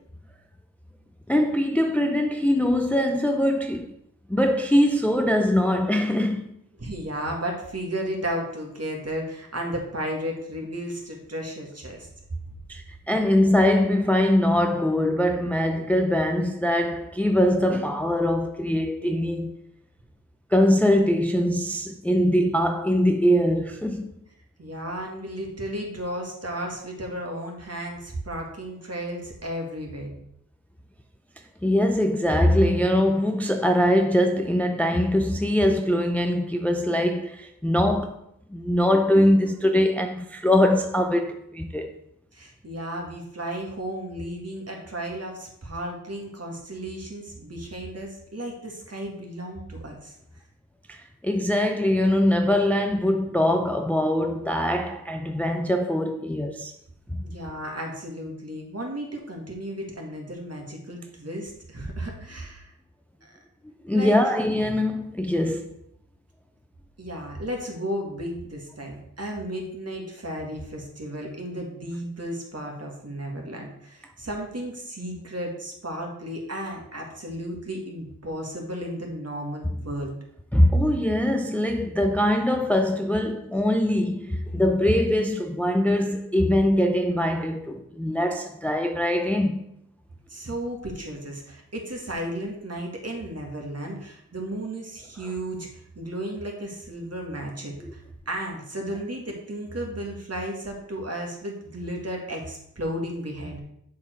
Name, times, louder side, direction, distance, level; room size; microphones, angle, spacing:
voice 1, 1.3-3.9 4.3-6.5 12.7-19.5 20.5-24.1 31.6-38.2 38.5-41.9 50.9-56.7 57.1-57.2 63.8-65.8 80.5-89.7, left 1 dB, 5° left, 0.5 m, -22 dB
voice 2, 6.8-12.1 24.6-30.2 42.3-50.1 57.2-62.7 63.9-64.3 67.0-80.1 90.3-103.6, right 1 dB, 40° right, 2.1 m, -34 dB
7.0 x 4.8 x 4.6 m
cardioid pair, 45°, 37 cm